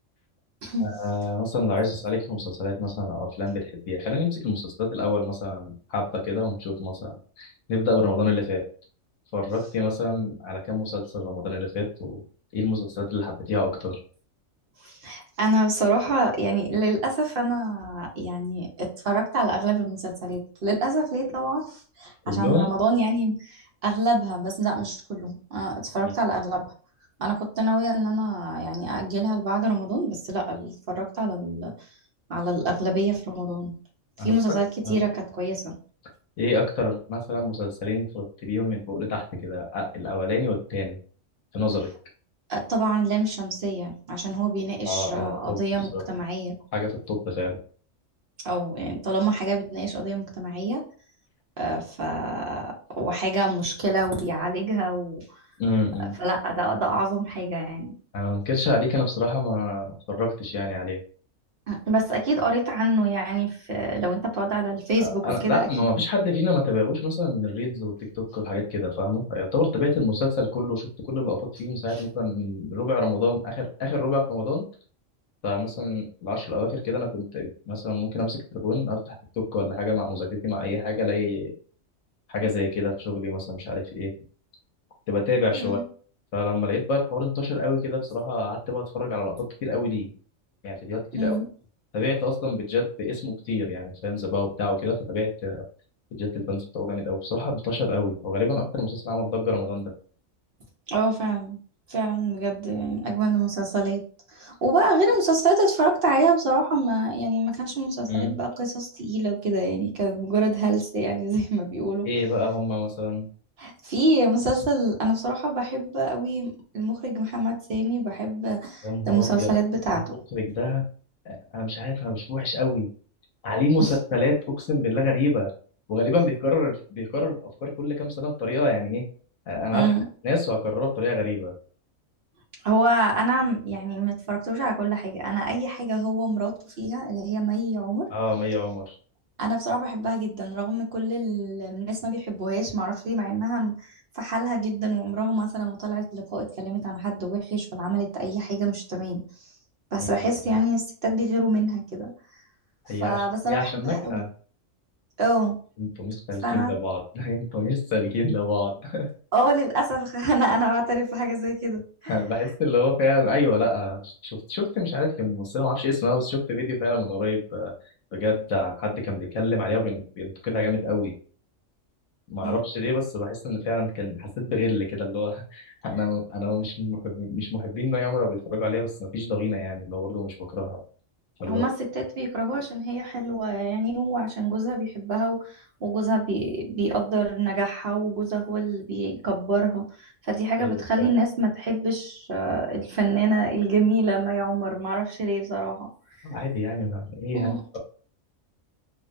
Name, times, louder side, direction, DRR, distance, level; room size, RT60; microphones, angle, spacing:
voice 1, 0.8-3.6 3.9-8.6 9.3-12.2 12.5-14.0 22.3-22.7 26.0-26.1 34.2-34.3 34.8-35.0 36.4-41.0 41.5-41.9 44.9-45.6 45.9-46.0 46.7-47.6 55.6-56.1 58.1-61.0 65.0-74.6 75.4-79.1 79.5-81.5 82.3-84.1 85.1-85.8 86.3-89.3 89.6-90.1 90.6-91.4 91.9-95.6 96.1-99.9 108.1-108.3 112.1-113.3 118.8-119.5 119.9-120.0 120.3-120.8 121.3-122.9 123.4-125.5 125.9-129.0 129.5-129.8 130.2-131.5 138.1-138.9 150.0-150.3 152.9-154.3 155.8-159.1 162.0-164.1 164.5-167.7 168.1-171.1 172.3-180.8 181.4-181.7 190.6-191.1 196.2-197.8, left 3 dB, 75° left, 0 dB, 1.0 m, -27 dB
voice 2, 14.8-26.6 27.2-31.7 32.3-33.7 34.2-35.8 42.5-46.6 48.4-50.8 51.6-55.2 56.2-57.9 61.7-65.7 66.2-66.3 71.9-72.0 85.5-85.8 91.1-91.5 100.9-101.6 101.9-104.0 104.3-112.1 113.6-120.1 123.8-124.0 129.7-130.0 132.6-138.1 139.4-143.7 144.1-149.2 149.9-152.1 153.0-154.2 155.2-155.6 156.4-156.7 159.3-162.1 172.4-172.6 181.5-189.8 190.2-195.9 197.3-197.8, right 2 dB, 55° right, 1 dB, 0.7 m, -26 dB
2.5 x 2.1 x 2.5 m, 0.42 s
omnidirectional pair, 1.4 m